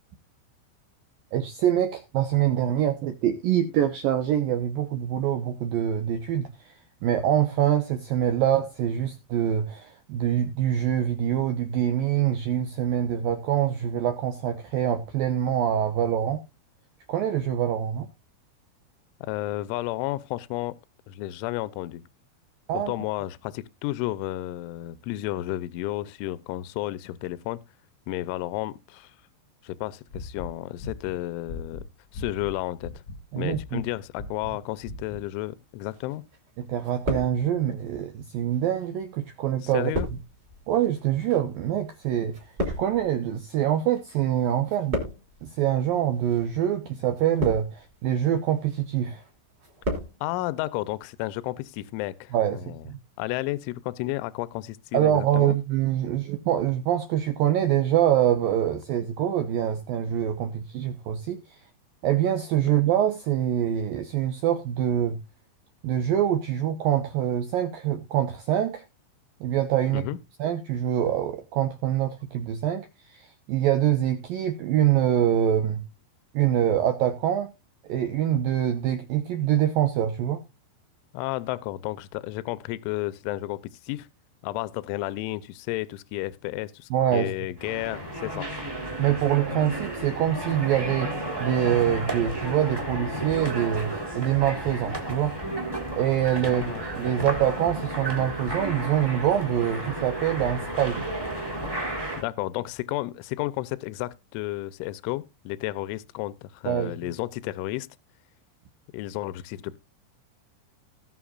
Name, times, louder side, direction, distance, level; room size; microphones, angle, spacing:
voice 1, 1.3-16.4 17.1-18.1 22.7-22.9 33.3-33.8 36.6-40.2 40.7-42.4 42.7-45.0 45.4-49.2 52.3-52.9 54.9-61.6 62.0-65.2 65.8-68.8 69.4-70.1 70.4-75.8 76.3-77.5 77.9-80.4 86.9-87.3 89.0-95.3 96.0-101.1 106.7-106.9, right 10 dB, 75° right, 2.1 m, -25 dB
voice 2, 19.2-20.7 21.1-22.0 22.7-27.6 28.1-29.2 29.6-31.8 32.1-32.9 33.4-36.2 39.6-40.1 50.2-52.8 53.2-55.6 69.9-70.2 81.1-84.1 84.4-88.5 96.4-96.8 102.2-107.9 108.9-109.8, left 17 dB, 80° left, 3.1 m, -32 dB
sound 1, 30.1-32.6 32.8-33.2 33.5-33.9 34.1-34.5 34.8-35.2, left 3 dB, 35° left, 1.8 m, -38 dB
sound 2, 35.9-36.5 36.8-37.8 38.5-44.2 44.4-45.5 46.2-46.5 47.1-47.9 48.4-48.8 49.2-50.1 50.4-50.5, equal, 20° right, 3.7 m, -34 dB
sound 3, 87.6-102.2, right 1 dB, 5° right, 2.4 m, -32 dB
18.5 x 6.7 x 2.4 m
omnidirectional pair, 5.6 m